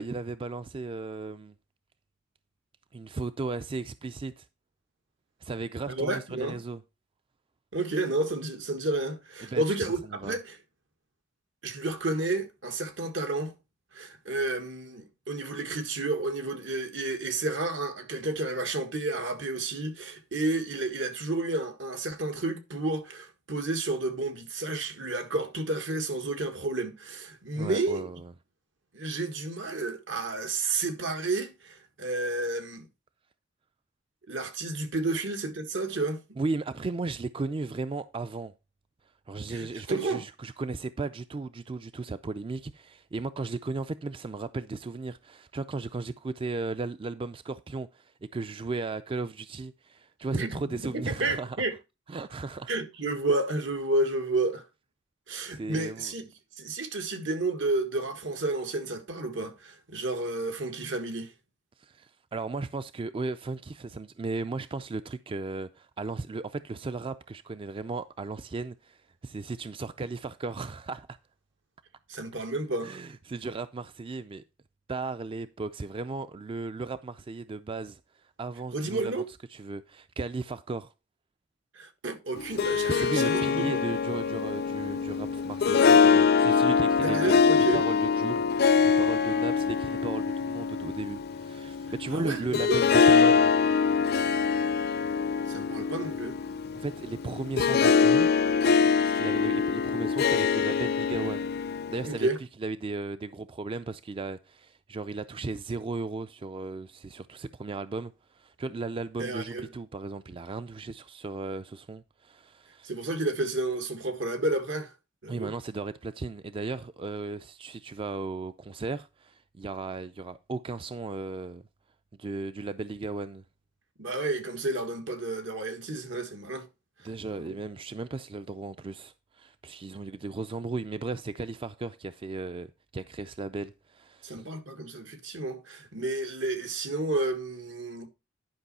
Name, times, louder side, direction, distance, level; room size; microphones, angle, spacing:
voice 1, 0.0-1.5 2.9-4.5 5.4-6.8 9.5-9.6 10.0-10.4 27.5-28.3 36.4-38.5 39.3-51.6 52.1-52.7 55.5-56.1 61.8-71.2 72.8-74.4 74.9-78.0 78.4-79.2 79.5-80.9 82.9-93.5 96.7-98.3 99.0-101.5 101.9-102.3 102.6-112.9 115.3-121.6 122.2-123.4 127.0-134.5, right 3 dB, 30° right, 0.3 m, -36 dB
voice 2, 5.9-6.6 7.7-10.6 11.6-13.5 13.9-28.1 28.9-32.9 34.3-36.2 39.5-40.2 50.3-51.7 52.7-54.6 55.3-56.3 56.6-61.3 72.1-73.0 78.7-79.3 81.8-83.8 87.0-87.8 92.1-92.8 95.5-96.4 102.0-102.4 109.2-109.7 112.8-114.9 115.2-115.5 124.0-126.7 127.4-127.6 134.2-138.1, right 2 dB, 75° right, 1.7 m, -31 dB
Harp, 82.4-102.2, left 5 dB, 55° left, 0.5 m, -24 dB
10.5 x 5.4 x 4.1 m
head